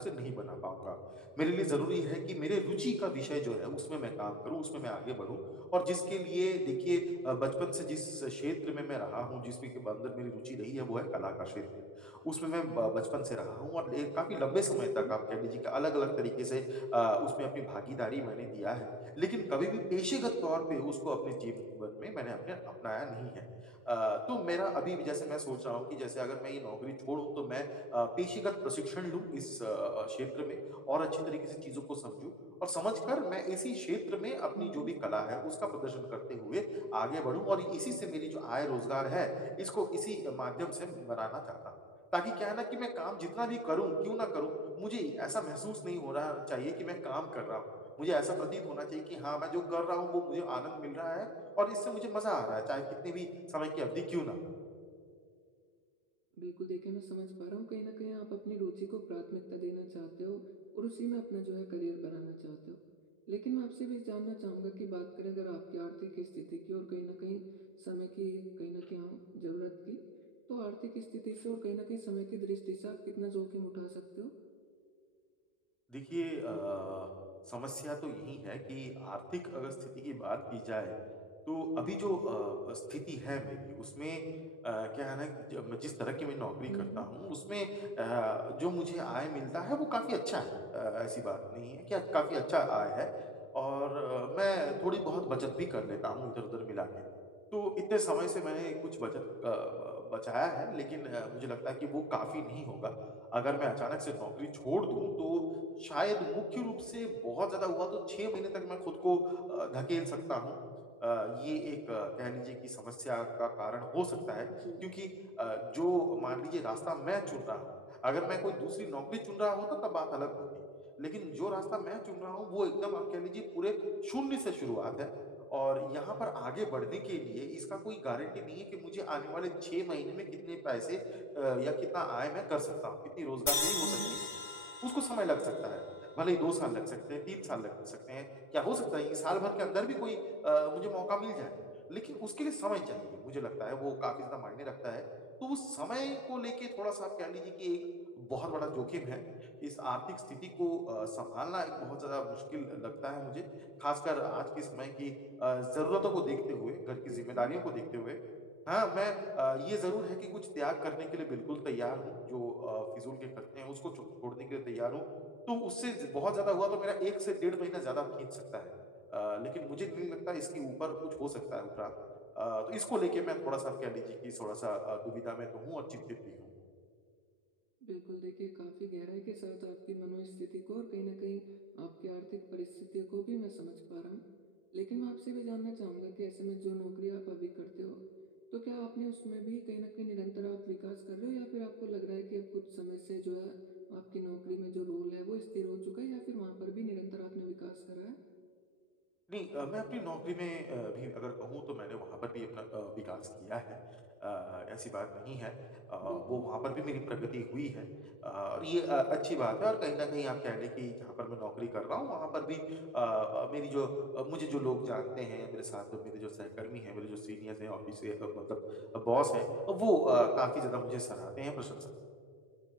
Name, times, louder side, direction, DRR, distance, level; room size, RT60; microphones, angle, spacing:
voice 1, 0.0-5.4 5.7-11.6 12.0-18.9 19.2-22.6 22.8-27.7 27.9-32.3 32.6-41.7 42.1-44.5 44.8-47.7 48.0-51.3 51.6-53.3 53.5-54.4 75.9-77.1 77.5-80.9 81.5-84.2 84.6-86.7 87.0-93.1 93.5-96.9 97.5-102.9 103.3-105.4 105.8-110.5 111.0-114.5 114.8-115.1 115.4-117.7 118.0-120.4 121.0-123.7 124.0-125.1 125.5-134.3 134.8-135.8 136.2-138.2 138.5-140.2 140.4-141.5 141.9-145.0 145.4-147.8 148.2-149.2 149.6-150.0 150.4-153.4 153.8-158.2 158.7-163.3 163.5-165.0 165.5-168.3 168.5-168.7 169.1-171.9 172.3-176.0 176.4-176.5 199.3-203.8 204.2-205.5 205.9-207.9 208.2-213.9 214.1-218.6 218.9-221.9, equal, ahead, 0 dB, 2.9 m, -36 dB
voice 2, 14.7-15.1 34.6-34.9 48.3-48.5 56.4-60.4 60.7-62.8 63.3-67.5 67.8-70.0 70.5-74.3 86.7-87.1 114.5-114.9 133.8-134.2 157.1-157.5 177.8-184.2 184.7-188.0 188.5-193.6 193.9-198.2 206.0-206.4, right 4 dB, 80° right, 5 dB, 1.3 m, -40 dB
sound 1, 133.5-136.7, left 3 dB, 35° left, 1.2 m, -38 dB
26.5 x 22.5 x 5.5 m, 2.2 s
omnidirectional pair, 1.0 m